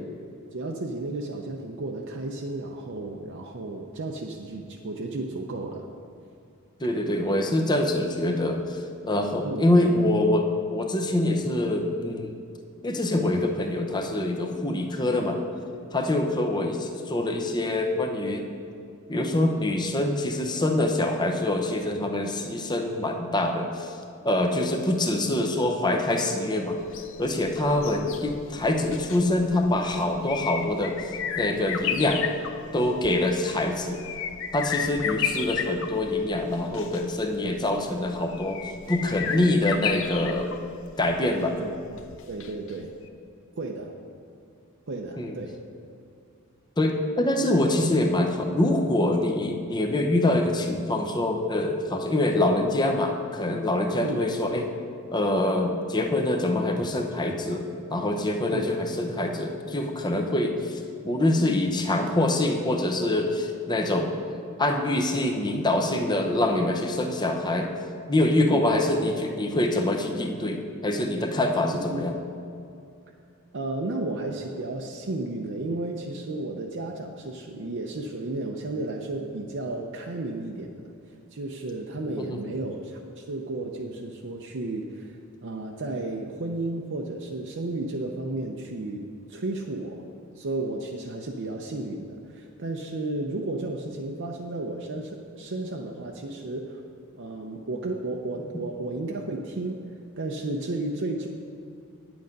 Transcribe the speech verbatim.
只要自己那个小家庭过得开心，然后然后这样其实就我觉得就足够了。对对对，我也是这样子觉得。呃，因为我我我之前也是，嗯，因为之前我有一个朋友，他是一个护理科的嘛，他就和我一起做了一些关于，比如说女生其实生了小孩之后，其实她们牺牲蛮大的，呃，就是不只是说怀胎十月嘛，而且他们一孩子一出生，他把好多好多的那个营养都给了孩子。它其实流失了很多营养，然后本身也造成了好多不可逆的那个改变吧。对对对，会的，会的，嗯，对。对，但是我其实也蛮好。如果你你有没有遇到一个情况说，呃，好像因为老人家嘛，可能老人家就会说，哎，呃，结婚了怎么还不生孩子？然后结婚了就还生孩子，就可能会无论是以强迫性或者是那种。暗喻性、引导性的让你们去生小孩，你有遇过吗？还是你你会怎么去应对？还是你的看法是怎么样？呃，那我还是比较幸运的，因为其实我的家长是属于也是属于那种相对来说比较开明一点的，就是他们也没有尝试过，就是说去啊、呃、在婚姻或者是生育这个方面去催促我，所以我其实还是比较幸运的。但是如果这种事情发生在我身上身上的话，其实，嗯，我跟我我我我应该会听，但是至于最终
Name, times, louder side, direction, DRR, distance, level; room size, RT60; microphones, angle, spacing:
voice 1, 0.5-5.9 9.4-9.7 41.6-42.9 43.6-43.9 44.9-45.6 54.0-54.2 58.5-58.7 68.4-68.7 71.7-72.0 73.5-90.1 90.3-96.8 97.2-101.3, right 2 dB, 60° right, 1 dB, 0.6 m, -33 dB
voice 2, 6.8-12.3 12.8-15.4 15.9-18.4 19.1-24.0 24.2-26.8 27.2-31.0 31.4-32.2 32.7-34.0 34.5-38.6 38.9-40.5 41.0-41.6 45.2-45.4 46.8-54.7 55.1-64.2 64.6-67.7 68.1-72.1 82.2-82.4, left 1 dB, 20° left, 3 dB, 0.7 m, -25 dB
sound 1, 26.8-42.7 43.0-43.1, left 7 dB, 60° left, 0.6 m, -34 dB
9.6 x 7.8 x 5.2 m, 2.5 s
head